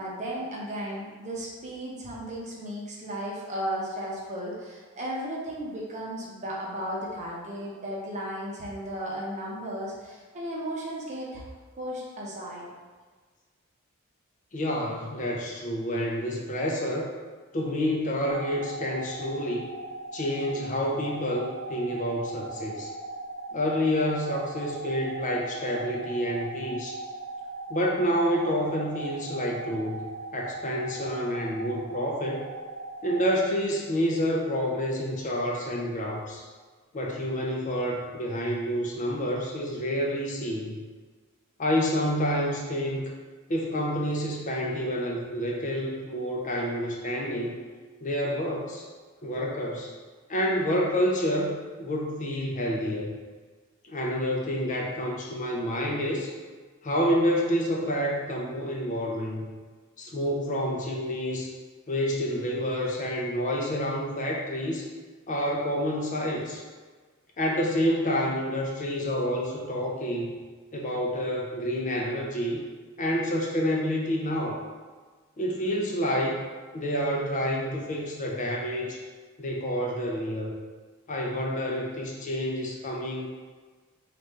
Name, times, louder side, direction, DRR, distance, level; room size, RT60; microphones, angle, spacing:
voice 1, 0.0-12.7, equal, 35° right, -4 dB, 0.8 m, -35 dB
voice 2, 14.5-17.1 17.5-19.7 20.1-22.9 23.5-27.0 27.7-30.0 30.3-32.5 33.0-36.5 36.9-40.7 41.6-43.1 43.5-47.6 48.0-48.9 49.2-50.0 50.3-53.1 53.8-56.3 56.8-59.4 60.0-61.5 61.9-64.9 65.3-66.6 67.4-70.3 70.7-72.6 73.0-74.6 75.4-76.4 76.7-79.0 79.4-80.5 81.1-83.3, equal, 35° left, -1 dB, 0.5 m, -28 dB
sound 1, 18.3-33.3, right 2 dB, 50° right, 0.4 m, -39 dB
3.3 x 2.5 x 4.4 m, 1.4 s
head